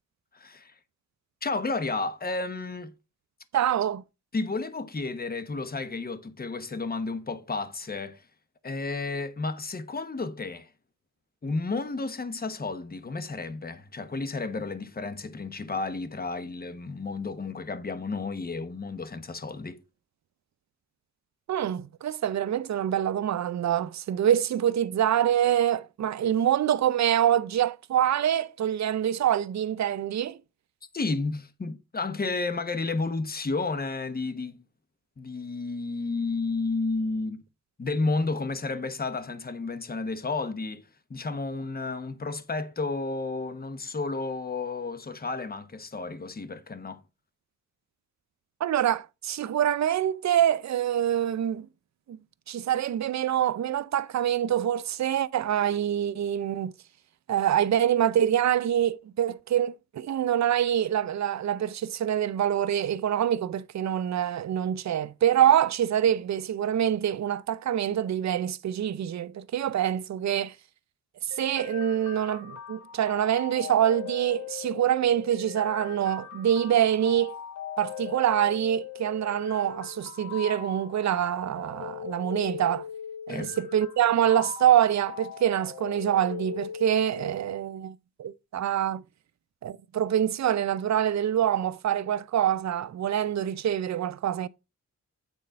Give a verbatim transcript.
Ciao Gloria, ehm, Ciao. ti volevo chiedere, tu lo sai che io ho tutte queste domande un po' pazze, eh, ma secondo te un mondo senza soldi come sarebbe? Cioè, quali sarebbero le differenze principali tra il mondo comunque che abbiamo noi e un mondo senza soldi? Mm, questa è veramente una bella domanda. Se dovessi ipotizzare, ma il mondo come è oggi attuale, togliendo i soldi, intendi? Sì, anche magari l'evoluzione di, di- di- del mondo come sarebbe stata senza l'invenzione dei soldi, diciamo un, un prospetto non solo sociale ma anche storico, sì, perché no? Allora, sicuramente ehm, ci sarebbe meno, meno attaccamento forse ai, eh, ai beni materiali perché non hai la, la- la percezione del valore economico perché non, non c'è, però ci sarebbe sicuramente un attaccamento a dei beni specifici perché io penso che se mh, non, ab- cioè, non avendo i soldi sicuramente ci saranno dei beni particolari che andranno a sostituire comunque la, la moneta. Eh, Eh, se pensiamo alla storia, perché nascono i soldi? Perché eh, la eh, propensione naturale dell'uomo a fare qualcosa volendo ricevere qualcosa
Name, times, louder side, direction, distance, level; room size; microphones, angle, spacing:
voice 1, 0.3-0.8 1.4-2.9 4.3-8.2 8.6-10.7 11.4-19.8 30.9-34.6 35.2-37.4 37.8-47.0 83.3-83.5, left 3 dB, 30° left, 1.1 m, -32 dB
voice 2, 3.5-4.0 21.5-30.4 48.6-51.7 52.1-52.2 52.5-56.7 57.3-70.5 71.3-77.3 77.8-82.9 83.3-89.0 89.6-94.5, right 10 dB, 60° right, 0.6 m, -25 dB
sound 1, 71.3-87.3, left 9 dB, 70° left, 2.7 m, -40 dB
9.1 x 4.2 x 5.3 m
cardioid pair, 90°, 31 cm